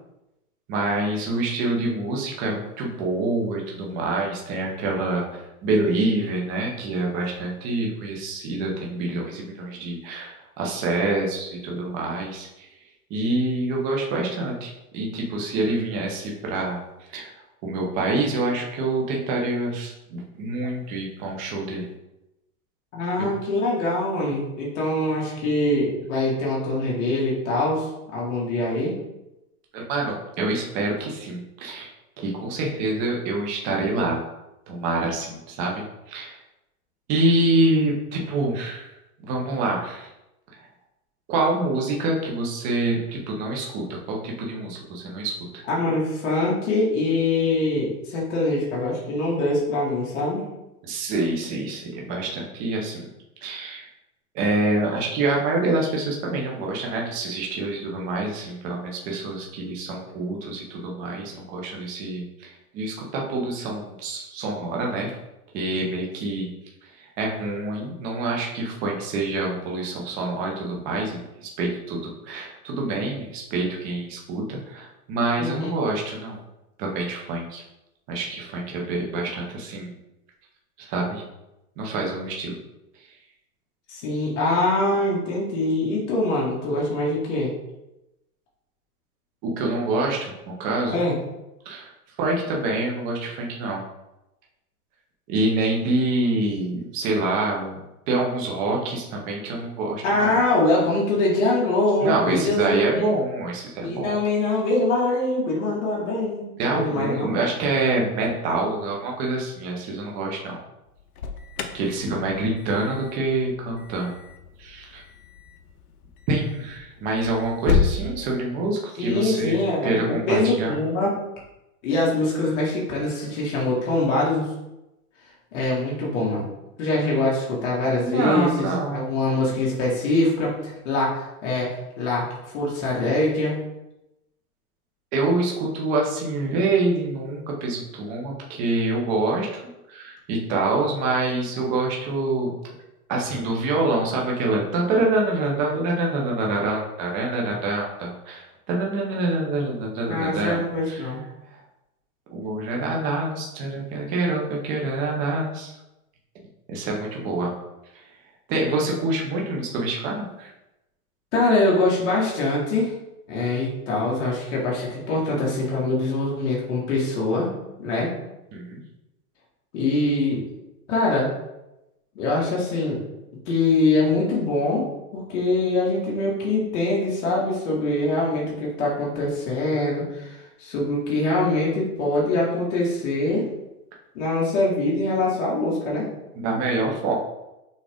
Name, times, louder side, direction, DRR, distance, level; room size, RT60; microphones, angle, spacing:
voice 1, 0.7-12.7 13.1-16.8 17.1-17.3 17.6-21.9 23.2-23.3 29.7-31.9 32.2-34.2 34.7-36.4 37.1-38.9 39.2-40.1 41.3-45.6 50.8-53.1 53.4-53.9 54.3-65.2 65.5-66.5 67.0-76.4 76.8-77.6 78.1-79.9 80.8-81.2 81.8-82.6 89.4-90.3 90.6-91.0 91.7-91.9 92.2-93.8 95.3-100.4 102.0-104.2 106.6-110.6 111.7-114.2 114.6-115.0 116.3-119.6 119.8-120.8 128.0-129.1 135.1-139.6 139.9-142.5 143.1-151.1 152.3-155.7 156.7-157.5 158.5-160.5 168.5-168.8 186.4-187.1, right 2 dB, 20° right, -1 dB, 0.6 m, -26 dB
voice 2, 22.9-28.9 45.7-50.4 75.4-75.7 83.9-87.5 90.9-91.2 100.0-103.1 103.8-107.3 119.0-121.1 121.8-124.5 125.5-126.5 126.8-132.3 132.5-133.6 150.1-151.2 161.3-162.9 163.3-167.5 167.8-168.1 169.7-170.4 170.9-171.3 172.1-173.0 173.4-174.9 175.1-183.5 184.1-186.1, left 2 dB, 50° left, -4 dB, 1.6 m, -23 dB
Alarm, 110.9-118.0, left 6 dB, 70° left, 0.7 m, -30 dB
6.2 x 2.4 x 3.5 m, 0.92 s
hypercardioid pair, 155°, 45 cm